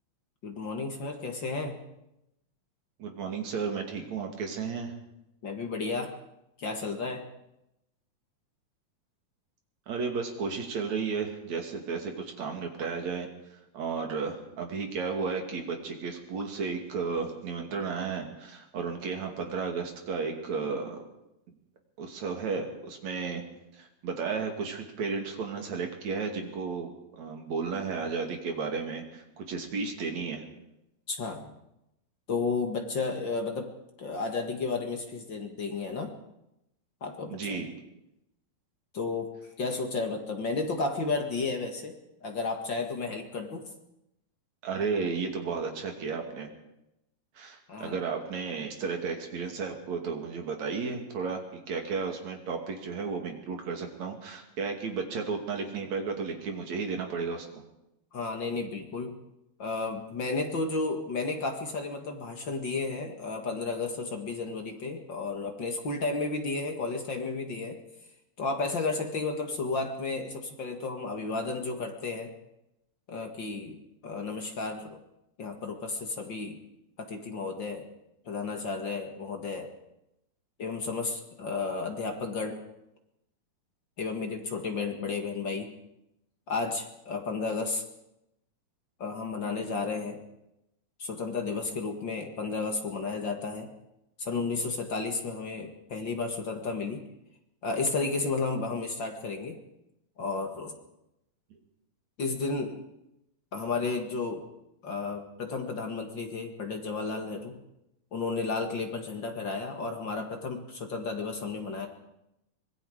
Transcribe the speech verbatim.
Good morning sir, कैसे हैं? Good morning sir. मैं ठीक हूँ, आप कैसे हैं? मैं भी बढ़िया। क्या चल रहा है? अरे बस कोशिश चल रही है, जैसे तैसे कुछ काम निपटाया जाए। और अभी क्या हुआ है कि बच्चे के स्कूल से एक अ, निमंत्रण आया है। और उनके यहाँ पंद्रह अगस्त का एक अ, उत्सव है। उसमें बताया है, कुछ कुछ पेरेंट्स को उन्होंने सेलेक्ट किया है जिनको अ, बोलना है आज़ादी के बारे में, कुछ स्पीच देनी है। अच्छा। तो बच्चा अ, मतलब आज़ादी के बारे में स्पीच दे, देंगे, है ना? आपका बच्चा। जी। तो क्या सोचा है? मतलब मैंने तो काफी बार दी है वैसे। अगर आप चाहें तो मैं हेल्प कर दूं। अरे ये तो बहुत अच्छा किया आपने। अगर हाँ। आपने इस तरह का एक्सपीरियंस है आपको तो मुझे बताइए थोड़ा कि क्या क्या उसमें टॉपिक जो है वो मैं इंक्लूड कर सकता हूँ। क्या है कि बच्चा तो उतना लिख नहीं पाएगा, तो लिख के मुझे ही देना पड़ेगा उसको। हाँ, नहीं नहीं, बिल्कुल। अ, मैंने तो जो मैंने काफी सारे मतलब भाषण दिए हैं पंद्रह अगस्त और छब्बीस जनवरी पे, और अपने स्कूल टाइम में भी दिए हैं, कॉलेज टाइम में भी दिए हैं। तो आप ऐसा कर सकते हैं कि मतलब शुरुआत में सबसे पहले तो हम अभिवादन जो करते हैं, अ, कि अ, नमस्कार, यहाँ पर उपस्थित सभी अतिथि महोदय, प्रधानाचार्य महोदय एवं समस्त अ, अध्यापक गण एवं मेरे छोटे बहन बड़े बहन भाई, आज पंद्रह अगस्त अ, हम मनाने जा रहे हैं। स्वतंत्रता दिवस के रूप में पंद्रह अगस्त को मनाया जाता है। सन उन्नीस सौ सैंतालीस में हमें पहली बार स्वतंत्रता मिली। अ, इस तरीके से मतलब हम हम स्टार्ट करेंगे। और इस दिन हमारे जो अ, प्रथम प्रधानमंत्री थे पंडित जवाहरलाल नेहरू, उन्होंने लाल किले पर झंडा फहराया और हमारा प्रथम स्वतंत्रता दिवस हमने मनाया।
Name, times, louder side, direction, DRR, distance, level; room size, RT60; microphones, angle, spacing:
voice 1, 0.4-1.8 5.4-6.1 6.6-7.2 31.1-31.6 32.3-33.7 34.0-36.1 37.0-37.6 38.9-39.3 39.6-41.9 42.2-43.7 47.7-48.0 58.1-59.2 59.6-67.8 68.4-72.3 73.1-73.8 74.0-75.0 75.4-76.6 77.0-77.9 78.2-79.7 80.6-82.6 84.0-85.7 86.5-87.8 89.0-90.2 91.0-93.7 94.2-97.0 97.6-99.6 100.2-100.8 102.2-102.8 103.5-104.4 104.8-107.6 108.1-111.9, left 3 dB, 40° left, 4 dB, 1.8 m, -32 dB
voice 2, 3.0-4.9 9.9-13.3 13.7-21.0 22.0-23.4 23.8-26.9 27.1-30.4 37.3-37.7 44.6-46.5 47.4-57.6, right 5 dB, 50° right, 3 dB, 3.6 m, -33 dB
25.5 x 20.5 x 5.1 m, 0.88 s
omnidirectional pair, 4.2 m